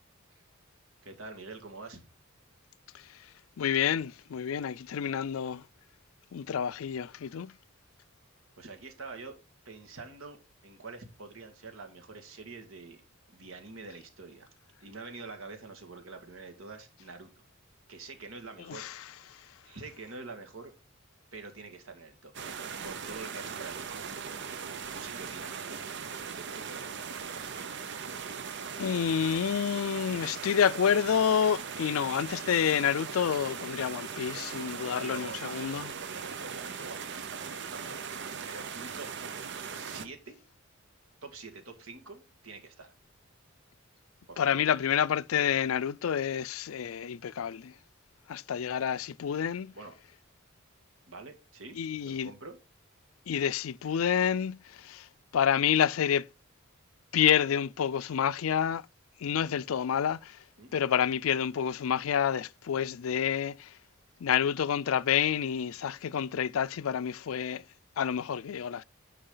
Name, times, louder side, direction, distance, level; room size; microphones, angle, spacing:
voice 1, 1.0-2.0 8.6-9.4 9.7-10.4 10.6-13.0 13.3-14.5 14.8-17.3 17.9-18.9 19.2-20.7 21.3-22.3 22.8-24.6 24.9-25.8 26.1-27.0 34.9-39.1 39.7-40.4 41.2-42.9 44.3-44.8 49.7-49.9 51.1-51.8 52.1-52.6 60.6-60.7, right 3 dB, 85° right, 2.1 m, -46 dB
voice 2, 3.6-5.6 6.3-7.5 18.7-19.0 28.8-35.9 44.4-47.7 48.3-49.7 51.8-52.3 53.3-55.1 55.3-56.3 57.1-58.9 59.2-60.4 60.7-63.7 64.2-67.6 68.0-68.8, left 8 dB, 85° left, 0.4 m, -28 dB
sound 1, 22.3-40.1, right 6 dB, 60° right, 0.8 m, -39 dB
10.5 x 4.8 x 3.8 m
head